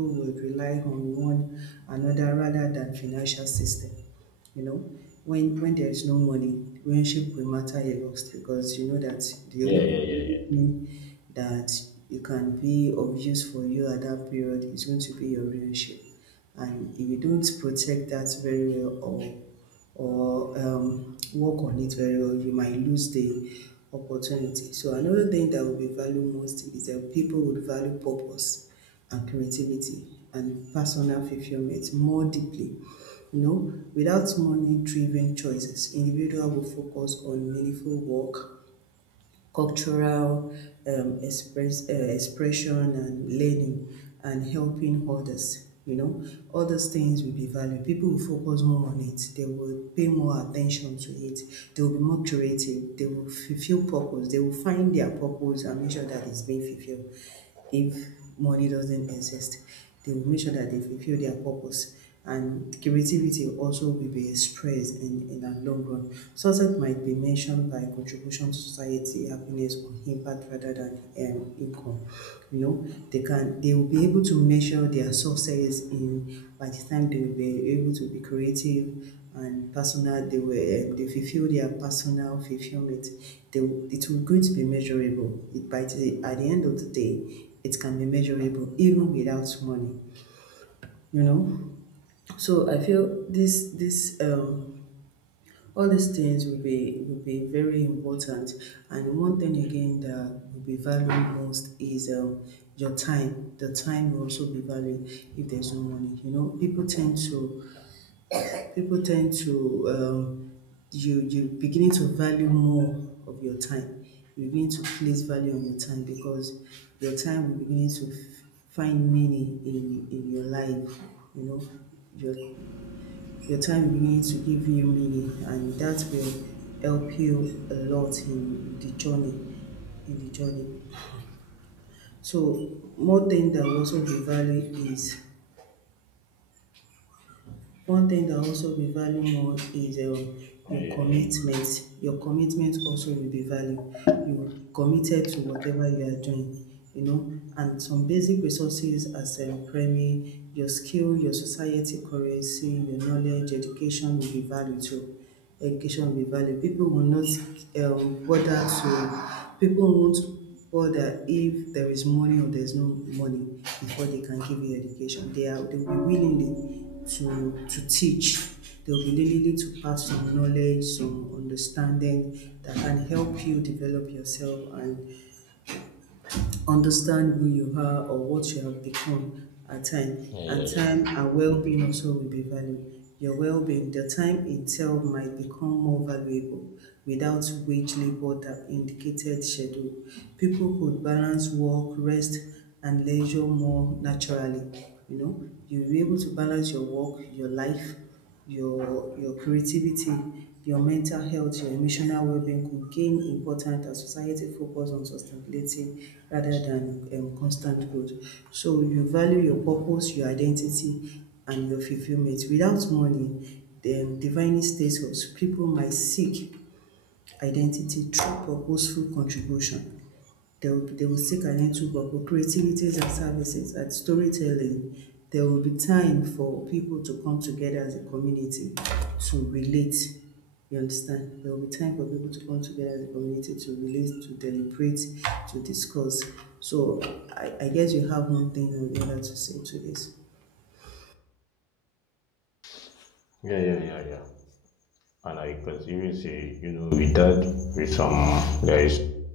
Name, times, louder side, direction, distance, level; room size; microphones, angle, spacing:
voice 1, 0.0-3.9 4.6-4.8 5.3-11.8 12.1-16.0 16.5-19.3 20.0-28.6 29.1-30.0 30.3-38.5 39.5-45.6 45.9-58.1 58.4-90.7 91.1-91.7 92.3-94.7 95.8-110.3 110.9-113.9 114.4-118.4 118.7-121.7 122.1-122.5 123.4-126.4 126.8-129.4 130.1-131.3 132.0-135.2 137.3-137.6 137.9-146.5 146.9-147.3 147.6-155.1 155.6-166.5 167.0-175.2 175.7-175.9 176.2-179.3 179.7-182.8 183.2-192.4 192.8-195.4 195.7-197.9 198.5-211.2 211.5-213.6 213.8-216.5 217.3-219.9 220.6-225.1 225.3-230.1 230.7-240.1 240.8-241.1, right 7 dB, 60° right, 0.5 m, -27 dB
voice 2, 9.6-10.4 140.7-141.2 144.1-144.2 180.3-180.8 242.6-242.9 243.4-244.2 245.2-249.0, left 6 dB, 40° left, 0.5 m, -25 dB
sound 1, 122.5-134.0, equal, 35° right, 1.3 m, -42 dB
sound 2, 165.9-174.4, equal, 5° right, 1.0 m, -40 dB
3.7 x 3.0 x 4.2 m
hypercardioid pair, 100°, 10 cm